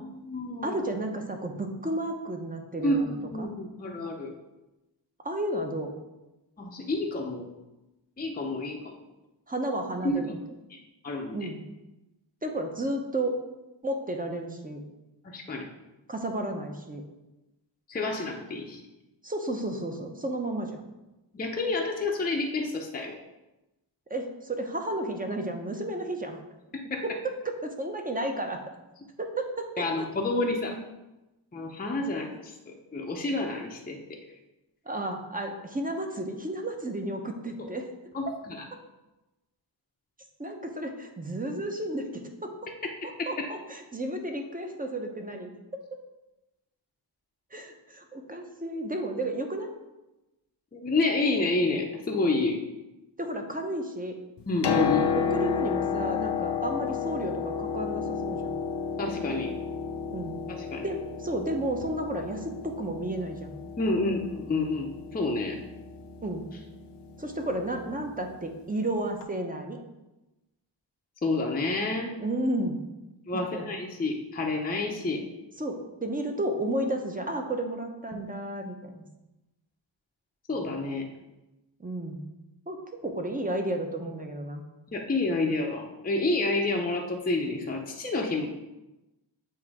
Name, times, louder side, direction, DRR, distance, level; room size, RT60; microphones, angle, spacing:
voice 1, 0.0-0.8 2.8-4.3 6.6-7.5 8.2-8.9 10.0-10.4 10.7-10.8 11.0-11.5 15.2-15.7 17.9-18.8 21.3-23.2 26.9-27.0 29.8-30.8 31.5-34.0 37.6-37.7 38.1-38.6 43.4-43.5 50.7-52.6 54.5-55.0 59.0-59.5 60.7-60.8 63.8-65.6 71.2-72.1 73.3-75.2 78.1-78.2 80.5-81.1 84.9-88.5, left 2 dB, 20° left, 0 dB, 0.6 m, -29 dB
voice 2, 0.6-3.5 5.2-5.9 9.5-10.4 11.3-11.6 12.4-13.4 13.8-14.8 16.1-17.0 19.2-20.8 24.1-26.4 27.0-28.6 29.2-30.1 34.9-37.9 40.4-42.5 43.3-45.5 47.5-49.7 53.2-54.2 54.8-54.9 55.1-58.5 60.1-60.4 60.8-63.5 66.2-66.4 67.2-69.8 72.2-72.8 73.3-73.6 75.6-79.0 81.8-82.2 82.7-84.6, right 1 dB, 20° right, 3 dB, 0.7 m, -32 dB
Piano, 54.4-68.1 69.2-69.3, left 6 dB, 60° left, 0.7 m, -32 dB
7.3 x 2.7 x 4.7 m, 1.0 s
wide cardioid pair, 95°, 47 cm